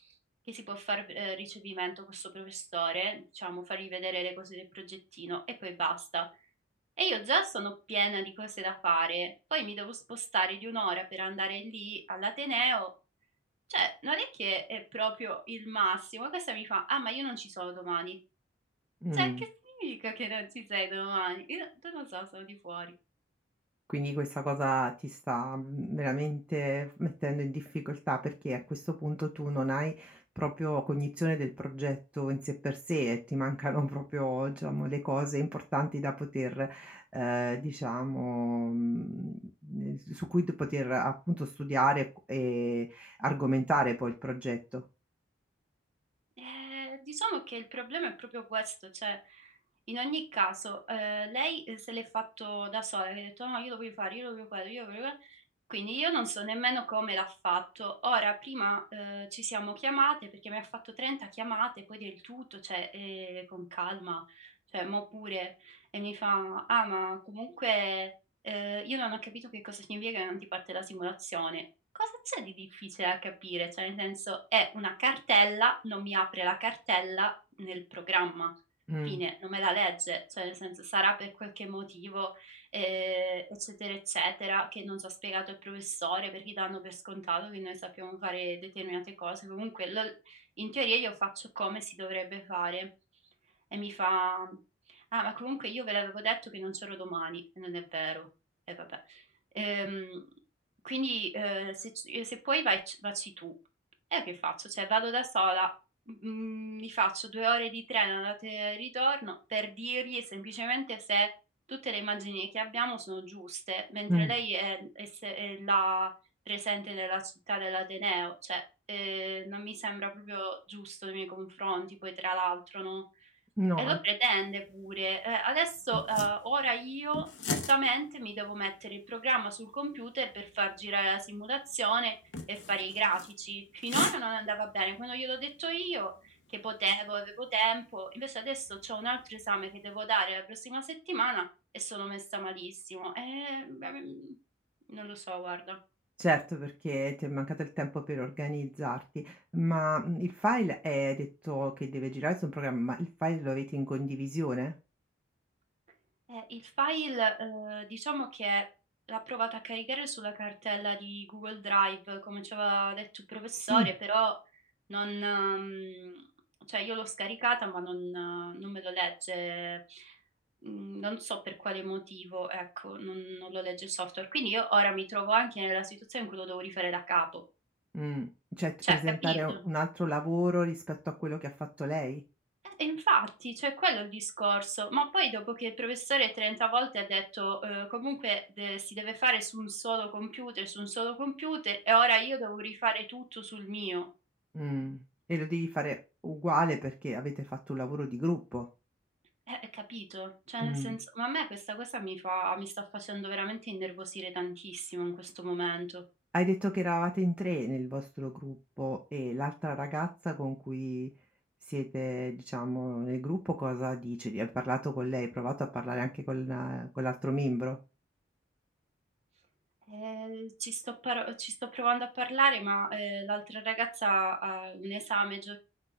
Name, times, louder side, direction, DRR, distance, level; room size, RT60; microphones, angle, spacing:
voice 1, 0.5-6.2 7.0-12.9 13.7-18.2 19.1-19.5 19.7-22.9 46.4-48.7 49.0-49.5 49.9-55.4 55.7-60.2 60.4-60.7 61.0-68.1 68.4-70.4 70.7-71.6 72.0-77.3 77.6-78.5 79.0-92.9 93.7-94.6 95.1-98.3 98.7-99.2 99.5-100.2 100.8-103.5 104.1-105.7 106.1-111.3 111.7-116.1 116.5-118.6 118.9-123.0 123.8-132.1 132.5-136.1 136.6-141.4 141.7-144.3 144.9-145.8 156.3-158.6 159.1-164.3 164.9-166.2 166.7-170.1 170.6-177.4 178.8-179.6 182.6-194.1 199.5-206.0 219.9-225.6, right 4 dB, 40° right, 3 dB, 1.0 m, -33 dB
voice 2, 19.0-19.4 23.9-44.8 78.9-79.2 114.1-114.3 123.6-124.0 146.2-154.7 163.5-163.9 177.9-178.3 178.6-182.2 194.5-195.0 195.3-196.0 196.2-198.7 200.6-201.0 206.3-211.1 211.7-217.8, equal, 5° right, 0 dB, 0.4 m, -32 dB
sound 1, 124.2-140.0, left 3 dB, 90° left, 0.8 m, -43 dB
5.7 x 2.4 x 3.7 m, 0.28 s
head